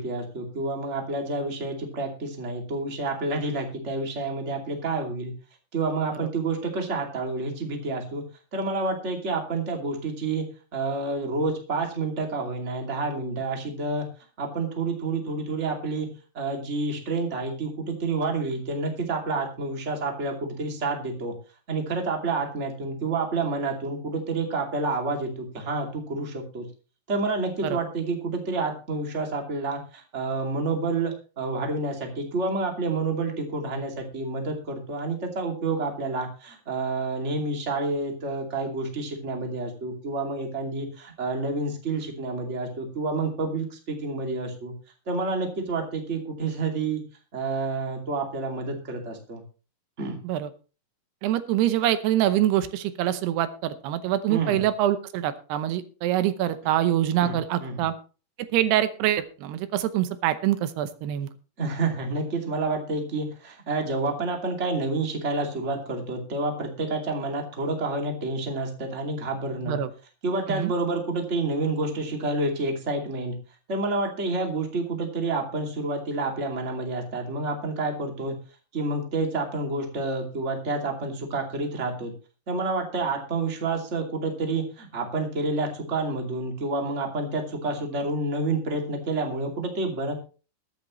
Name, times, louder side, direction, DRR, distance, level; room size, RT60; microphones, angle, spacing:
voice 1, 0.0-5.3 5.7-8.2 8.5-10.4 10.7-14.1 14.4-16.1 16.3-21.3 21.7-26.7 27.1-44.7 45.1-47.0 47.3-49.4 50.0-50.2 54.3-54.6 57.2-57.8 61.6-69.8 70.2-73.4 73.7-78.4 78.7-82.1 82.5-90.2, right 3 dB, 20° right, 2 dB, 2.1 m, -29 dB
voice 2, 51.2-57.9 58.4-61.3 69.6-69.9 70.5-70.7, right 12 dB, 85° right, 11 dB, 2.9 m, -25 dB
22.0 x 8.3 x 3.1 m, 0.35 s
omnidirectional pair, 4.6 m